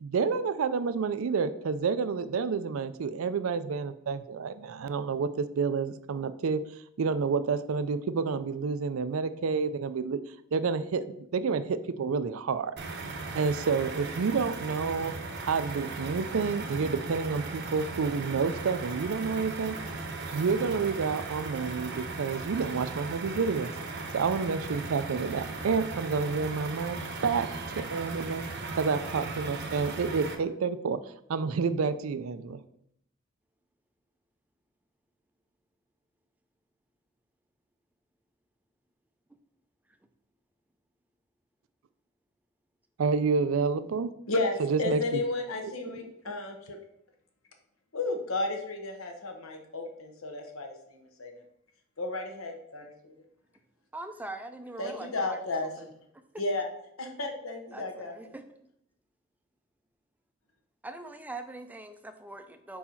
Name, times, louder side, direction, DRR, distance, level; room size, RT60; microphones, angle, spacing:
voice 1, 0.0-6.6 7.0-10.2 10.5-12.8 13.4-15.1 15.4-19.8 20.3-23.7 24.1-27.5 27.8-28.4 28.8-31.0 31.3-32.6 43.0-44.1 44.7-45.2, right 5 dB, 85° right, 12 dB, 0.4 m, -29 dB
sound 1, 12.8-30.4, right 3 dB, 55° right, 0.8 m, -37 dB
voice 2, 44.3-46.8 47.9-51.4 52.0-53.1 54.8-55.9 56.4-56.7 57.0-58.2, left 2 dB, 85° left, 3 dB, 1.2 m, -33 dB
voice 3, 53.9-55.9 57.7-58.4 60.8-62.8, right 2 dB, 10° right, 7 dB, 0.4 m, -42 dB
4.6 x 4.2 x 5.7 m, 0.74 s
head